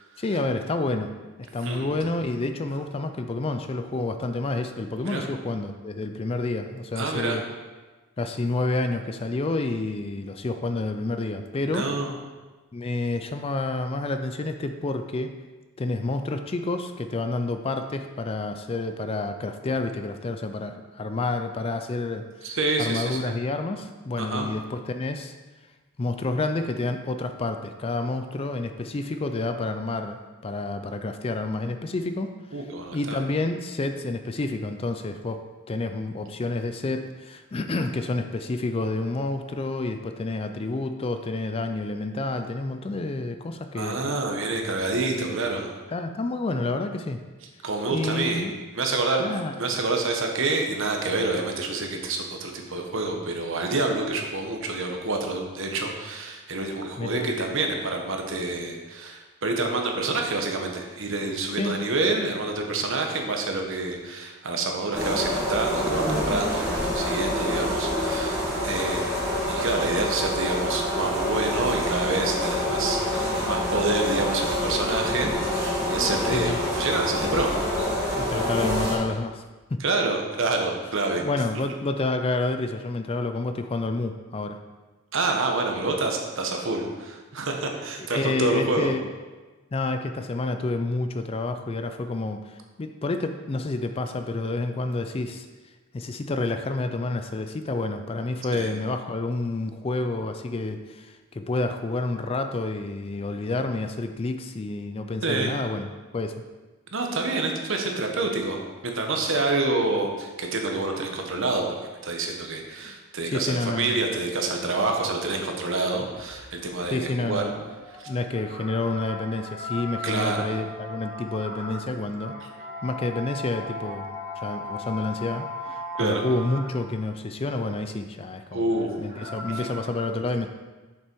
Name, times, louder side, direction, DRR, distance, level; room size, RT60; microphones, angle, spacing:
voice 1, 0.2-1.1 1.5-7.4 8.2-11.9 12.7-15.3 15.8-25.3 26.0-32.7 32.9-35.4 35.7-44.0 45.9-47.2 47.9-48.5 49.2-49.8 57.0-57.4 61.5-61.8 76.3-76.6 78.2-79.4 79.7-79.8 81.2-84.6 88.1-89.0 89.7-95.5 95.9-105.9 106.1-106.3 113.2-114.0 116.9-117.6 118.1-122.4 122.8-130.5, left 2 dB, 25° left, 8 dB, 0.4 m, -29 dB
voice 2, 7.0-7.4 11.7-12.1 22.4-23.3 24.2-24.5 32.5-33.2 43.7-45.7 47.6-48.4 48.7-69.1 69.5-77.5 79.8-81.2 85.1-88.9 98.5-98.7 105.2-105.5 106.9-111.6 112.0-117.5 117.9-118.1 120.0-120.5 126.0-126.2 128.5-128.9, right 3 dB, 60° right, 2 dB, 1.0 m, -27 dB
sound 1, 64.9-79.0, left 1 dB, 10° right, 2.3 m, -27 dB
Call to Prayer - Marrakech, 116.2-127.1 128.6-129.9, left 2 dB, 30° right, 1.5 m, -37 dB
6.8 x 5.9 x 4.5 m, 1.3 s
head